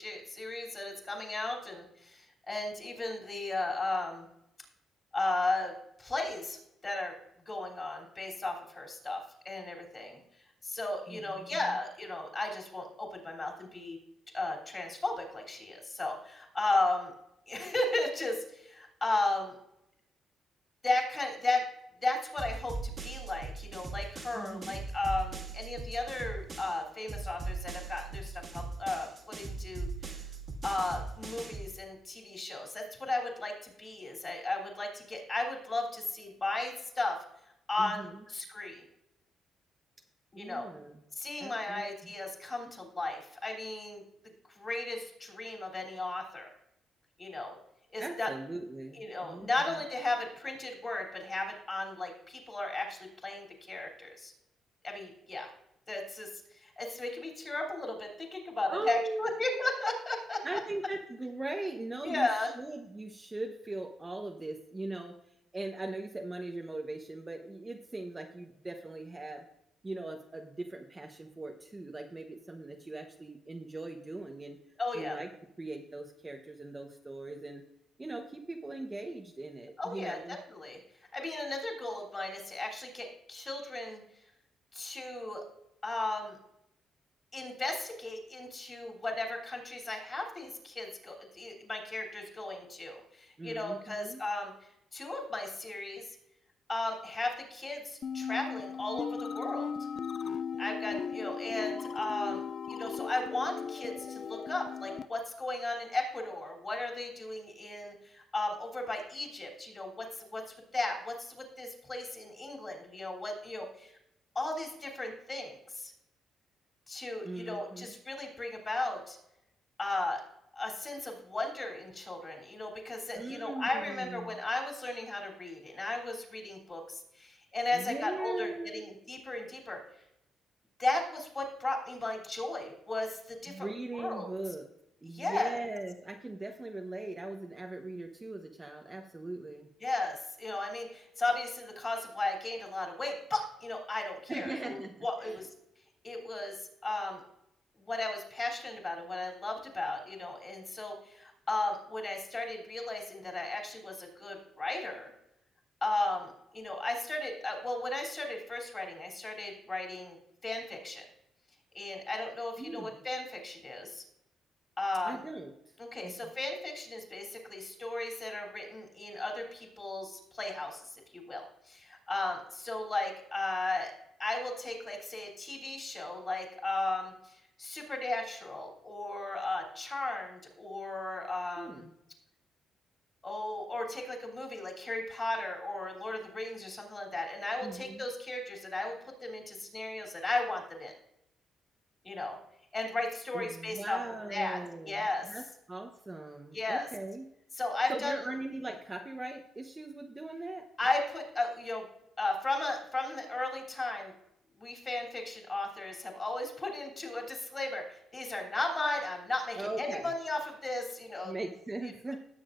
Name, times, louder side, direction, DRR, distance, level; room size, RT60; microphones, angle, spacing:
voice 1, 0.0-4.2 5.1-7.1 7.5-9.2 9.4-10.2 10.6-14.0 14.3-17.1 17.5-19.5 20.8-21.6 22.0-29.9 30.6-37.2 37.7-38.8 40.3-40.7 41.2-44.0 44.5-46.5 47.2-47.5 47.9-48.3 48.9-54.3 54.8-55.5 55.9-56.3 56.6-60.4 62.0-62.5 74.8-75.2 79.8-80.8 81.1-84.0 84.7-85.4 85.8-86.4 87.3-96.0 96.7-99.7 100.6-102.4 102.7-110.4 110.7-114.0 114.3-115.9 116.9-119.2 119.8-120.2 120.5-129.8 130.8-133.7 133.9-134.3 135.1-135.6 139.8-145.5 146.0-146.5 146.8-147.2 147.8-155.1 155.8-160.2 160.4-161.0 161.7-164.0 164.8-165.2 165.8-173.9 174.2-181.9 183.2-190.9 192.0-192.4 192.7-194.0 194.3-195.3 196.5-196.9 197.6-198.2 200.8-201.8 202.2-204.1 204.6-211.3, left 2 dB, 30° left, 0 dB, 3.2 m, -35 dB
voice 2, 11.1-11.5 24.3-24.8 37.8-38.2 40.4-41.0 41.4-41.9 48.0-49.8 58.7-59.6 60.4-65.2 65.5-69.4 69.8-74.6 74.9-75.3 75.6-77.6 78.0-80.4 93.4-94.2 117.2-117.9 123.2-124.4 127.7-128.8 133.5-134.6 135.0-139.7 144.3-145.4 162.6-163.0 165.0-165.5 166.0-166.3 181.6-181.9 187.6-188.0 193.3-197.2 197.9-200.7 209.6-210.1 211.2-212.2, right 2 dB, 20° right, 3 dB, 1.0 m, -40 dB
sound 1, 22.4-26.8 27.1-31.7, right 3 dB, 40° right, 1.9 m, -40 dB
sound 2, 98.0-105.0, left 6 dB, 50° left, 0.4 m, -37 dB
18.0 x 7.1 x 2.6 m, 0.80 s
cardioid pair, 90°, 0 cm